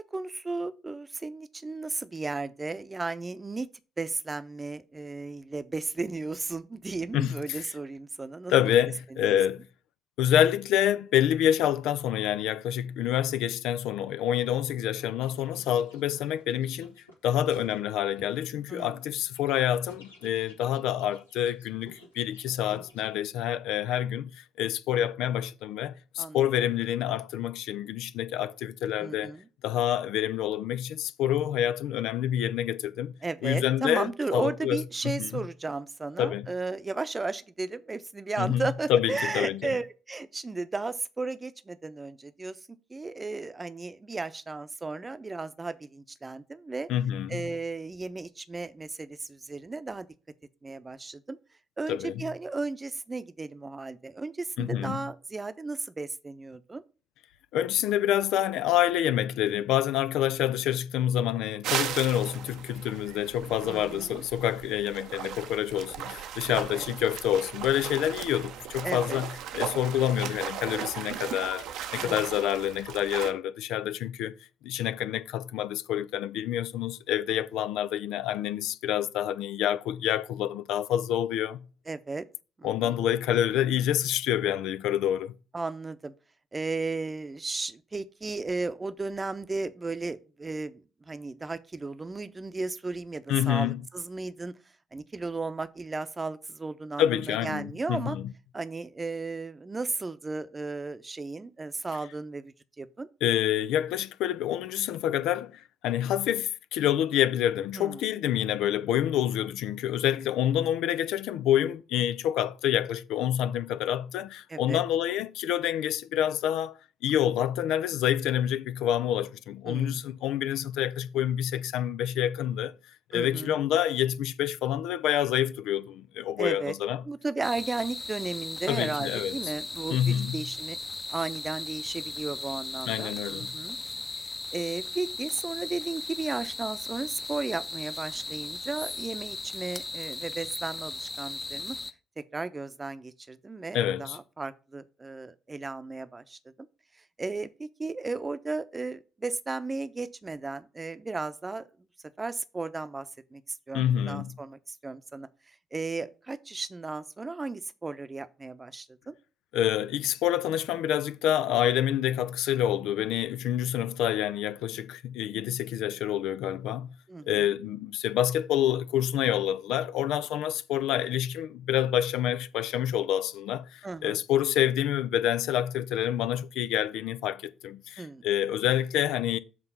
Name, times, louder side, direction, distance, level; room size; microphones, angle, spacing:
voice 1, 0.0-3.7 4.0-8.7 9.2-9.4 18.7-19.0 26.2-26.5 29.0-29.5 33.2-42.6 42.9-46.9 47.3-50.1 50.6-51.4 51.8-56.8 63.7-64.2 66.5-66.9 68.8-69.3 72.0-72.3 81.9-82.3 82.6-83.0 85.5-86.1 86.5-94.5 94.9-98.2 98.5-103.1 107.7-108.0 114.5-114.8 119.7-120.0 123.1-123.6 126.4-126.7 127.1-130.8 131.1-133.8 134.5-141.8 142.3-146.4 147.2-151.6 152.2-153.1 153.3-153.4 153.7-155.3 155.7-159.1 167.1-167.5 173.8-174.2 178.0-178.2, right 3 dB, 25° right, 0.8 m, -35 dB
voice 2, 7.1-7.7 8.5-9.6 10.2-16.9 17.2-29.3 29.6-33.1 33.4-35.4 36.2-36.5 38.4-39.6 46.9-47.5 51.9-52.2 54.6-55.0 57.5-71.7 71.9-74.3 74.6-81.6 82.6-85.3 93.3-93.8 97.0-98.3 103.2-116.7 117.0-122.7 123.1-127.0 128.7-129.4 129.9-130.4 132.9-133.5 143.7-144.2 153.7-154.3 159.5-166.9 167.3-179.4, left 11 dB, 65° left, 0.4 m, -27 dB
sound 1, 15.2-18.4 18.7-23.1, left 1 dB, 85° left, 1.5 m, -53 dB
sound 2, 61.6-73.3, right 9 dB, 65° right, 0.8 m, -37 dB
sound 3, 127.4-141.9, left 2 dB, 20° left, 0.8 m, -37 dB
7.7 x 3.9 x 5.7 m
figure-of-eight pair, 45°, 0 cm